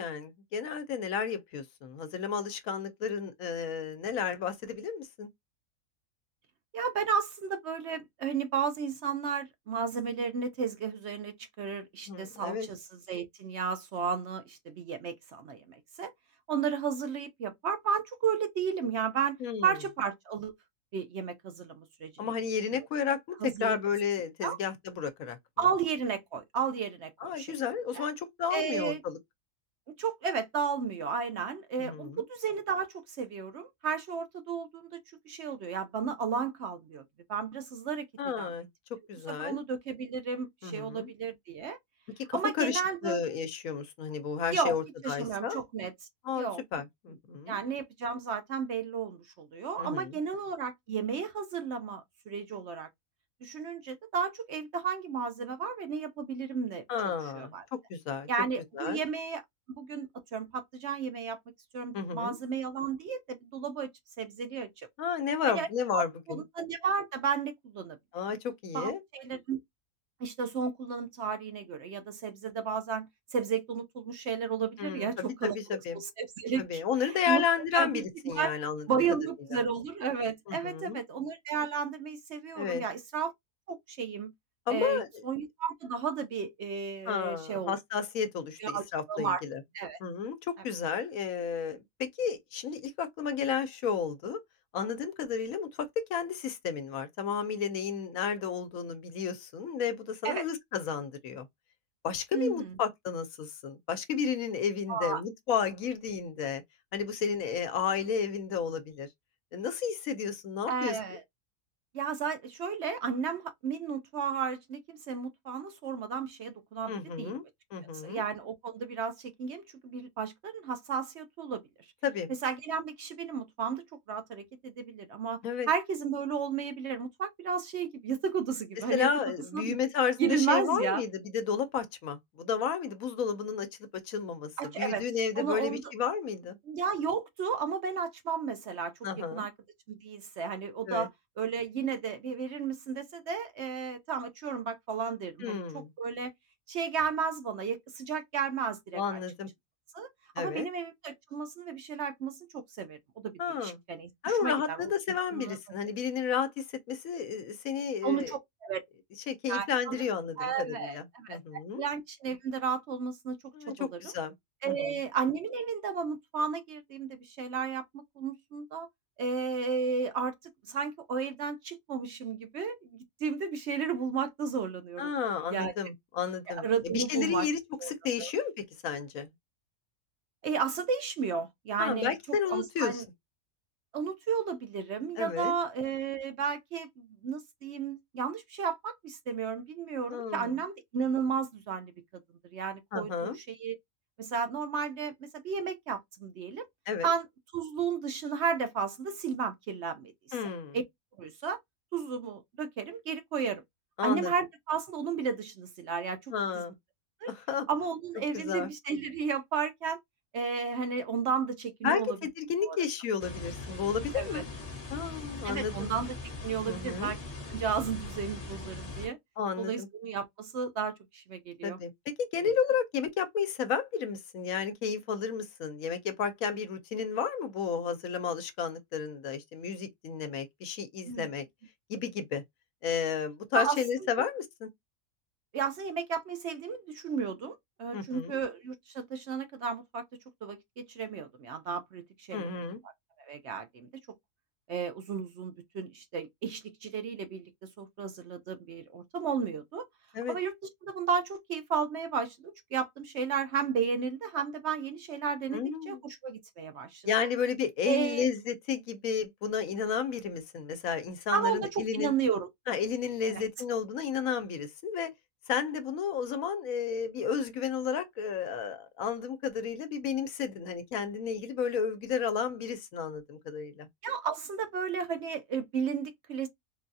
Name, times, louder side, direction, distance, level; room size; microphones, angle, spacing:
voice 1, 0.0-5.3 12.1-12.7 19.4-19.7 22.2-25.4 27.2-29.2 31.8-32.2 38.2-38.7 39.1-39.6 40.6-41.1 42.3-45.6 46.2-47.6 49.8-50.2 56.9-57.5 57.9-58.3 58.7-59.0 61.9-62.4 65.0-66.4 68.1-69.0 74.8-76.0 76.6-78.8 79.5-79.6 80.5-81.0 82.6-82.8 84.7-85.2 87.1-89.6 90.0-94.4 94.7-101.5 102.0-106.6 106.9-109.1 109.5-111.0 116.9-117.4 117.7-118.2 122.0-122.3 125.4-125.7 128.9-133.7 133.9-134.5 134.8-136.6 139.0-139.5 140.9-141.1 145.4-145.9 148.9-149.5 150.4-150.7 153.4-153.8 154.2-158.3 159.3-161.8 163.5-164.3 164.7-164.9 175.0-177.6 177.9-178.5 178.8-179.3 181.8-183.0 185.2-185.5 190.1-190.6 192.9-193.4 196.9-197.1 200.3-200.8 204.0-204.3 206.3-206.8 207.3-207.7 208.3-208.7 211.8-214.4 214.9-215.9 216.6-217.1 219.4-219.9 221.6-231.4 231.9-232.4 232.8-234.7 237.9-238.4 242.3-242.8 250.1-250.4 255.5-256.0 257.0-262.1 262.7-265.1 265.5-273.9, left 7 dB, 75° left, 1.1 m, -32 dB
voice 2, 6.7-16.1 16.5-19.4 19.6-20.5 20.9-22.3 22.7-22.9 23.4-23.8 24.4-24.6 25.6-27.5 27.9-28.1 28.5-29.0 30.0-35.0 35.3-37.0 37.3-38.1 38.4-38.5 39.3-41.8 42.3-43.3 44.5-44.8 45.0-45.9 46.3-46.6 47.5-52.9 53.4-56.8 57.3-57.6 58.3-59.4 59.7-61.4 61.7-63.9 64.2-64.9 65.4-65.7 65.9-68.0 68.7-69.6 70.2-75.5 75.9-77.4 77.7-78.5 78.9-83.3 83.7-84.3 84.7-87.7 88.6-88.8 89.1-89.4 89.7-90.0 100.2-100.4 102.3-102.7 104.9-105.2 110.7-111.2 111.9-117.4 118.0-121.6 122.4-125.4 125.7-129.1 129.5-129.8 130.2-131.0 134.6-135.0 135.4-135.9 136.7-139.5 139.9-141.1 141.4-146.3 146.7-149.2 149.9-150.1 150.4-154.9 155.3-155.6 158.0-158.8 159.5-160.0 160.4-161.4 161.7-163.4 163.7-164.0 164.6-168.9 169.2-170.3 170.7-175.1 175.5-175.7 176.5-177.5 177.8-177.9 178.2-178.3 180.4-182.1 182.5-183.0 183.9-191.9 192.5-193.8 194.2-196.7 197.0-197.2 197.5-200.1 200.7-200.8 201.2-201.6 201.9-203.6 204.0-206.2 206.5-206.6 207.2-207.3 207.7-210.0 210.3-212.2 212.6-212.8 214.1-214.4 215.4-216.1 216.4-217.2 217.5-219.2 219.6-221.8 222.4-222.5 231.1-231.3 233.5-233.8 235.5-240.0 240.4-242.5 242.8-242.9 243.2-243.9 244.7-247.5 247.8-249.8 250.3-250.6 250.8-257.3 257.8-258.3 261.3-262.5 263.3-263.4 274.0-276.5, right 6 dB, 60° right, 0.8 m, -33 dB
sound 1, 213.2-219.1, left 2 dB, 40° left, 1.3 m, -40 dB
3.9 x 2.3 x 2.6 m
omnidirectional pair, 1.5 m